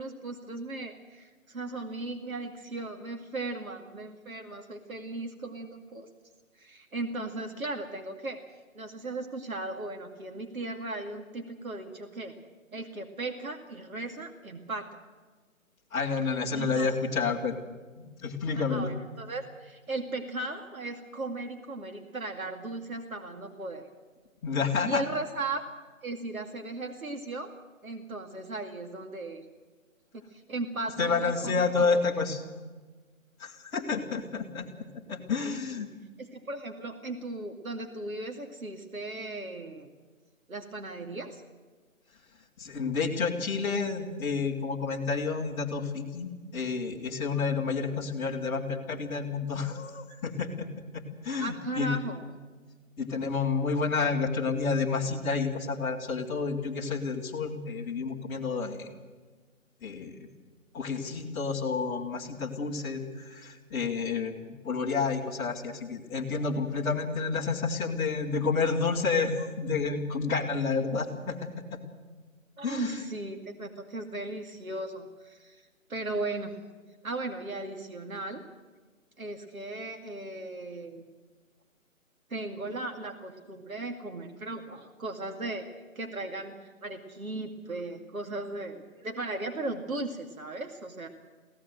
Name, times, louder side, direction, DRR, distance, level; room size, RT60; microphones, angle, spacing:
voice 1, 0.0-6.1 6.6-8.4 8.7-12.3 12.7-14.9 16.5-16.9 18.5-23.9 24.8-25.6 26.0-27.5 27.8-29.5 30.1-32.0 35.4-35.5 36.2-39.9 40.5-41.4 51.4-52.2 72.6-76.5 77.0-78.4 79.2-81.1 82.3-85.7 86.0-91.1, right 2 dB, 75° right, 4 dB, 2.4 m, -37 dB
voice 2, 15.9-17.5 18.0-18.9 24.4-25.0 31.0-32.4 33.4-35.9 42.6-51.9 53.0-58.9 59.8-60.2 60.7-71.8 72.6-73.0, left 4 dB, 5° left, -4 dB, 1.2 m, -30 dB
23.0 x 16.5 x 7.8 m, 1.4 s
figure-of-eight pair, 155°, 42 cm